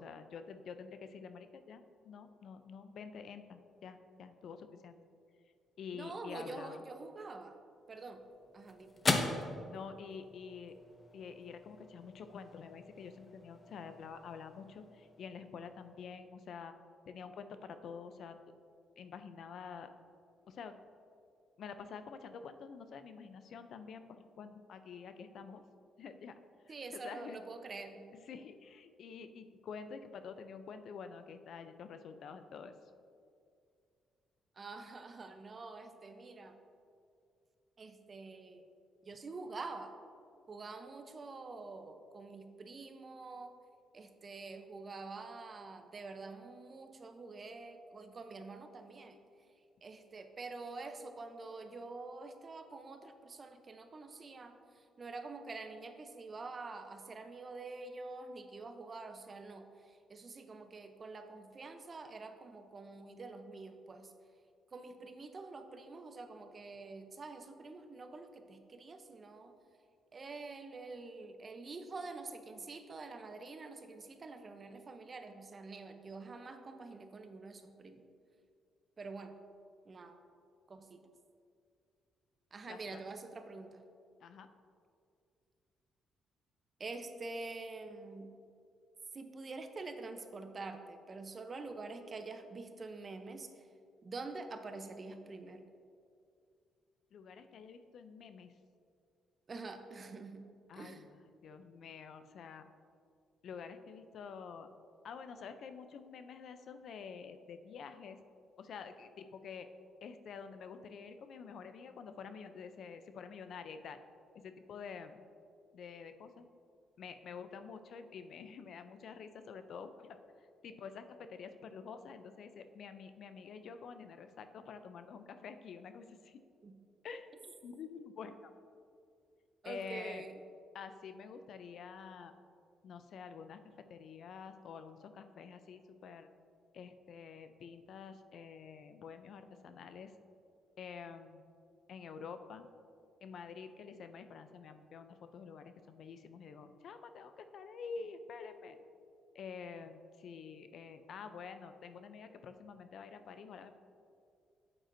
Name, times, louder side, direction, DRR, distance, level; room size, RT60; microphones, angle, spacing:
voice 1, 0.0-5.0 5.8-6.8 9.7-10.7 11.1-16.7 17.1-18.4 19.0-19.9 20.5-20.7 21.6-25.6 26.0-26.3 26.7-27.4 28.1-32.7 82.6-83.0 84.2-84.5 97.1-98.5 100.7-102.7 103.4-104.7 105.0-108.2 108.6-109.7 110.0-114.0 114.3-115.2 115.7-116.5 117.0-120.2 120.6-126.4 127.0-127.3 127.6-128.5 129.7-130.2 130.7-132.3 132.8-136.3 136.7-140.1 140.8-141.4 141.9-142.7 143.2-148.8 149.3-153.8, left 6 dB, 65° left, 9 dB, 0.4 m, -48 dB
voice 2, 5.9-7.6 7.9-8.2 8.5-8.9 26.7-28.0 34.6-36.6 37.8-38.6 39.0-39.9 40.5-43.5 43.9-49.2 49.8-64.1 64.7-69.6 70.1-78.0 79.0-79.4 79.9-80.2 80.7-81.0 82.5-83.8 86.8-88.3 89.1-93.5 94.0-95.7 99.5-101.0 126.6-126.7 129.6-130.3, right 3 dB, 35° right, 7 dB, 0.7 m, -47 dB
sound 1, 7.8-16.3, left 3 dB, 30° left, 0.7 m, -41 dB
8.6 x 7.7 x 2.6 m, 2.4 s
cardioid pair, 90°, 0 cm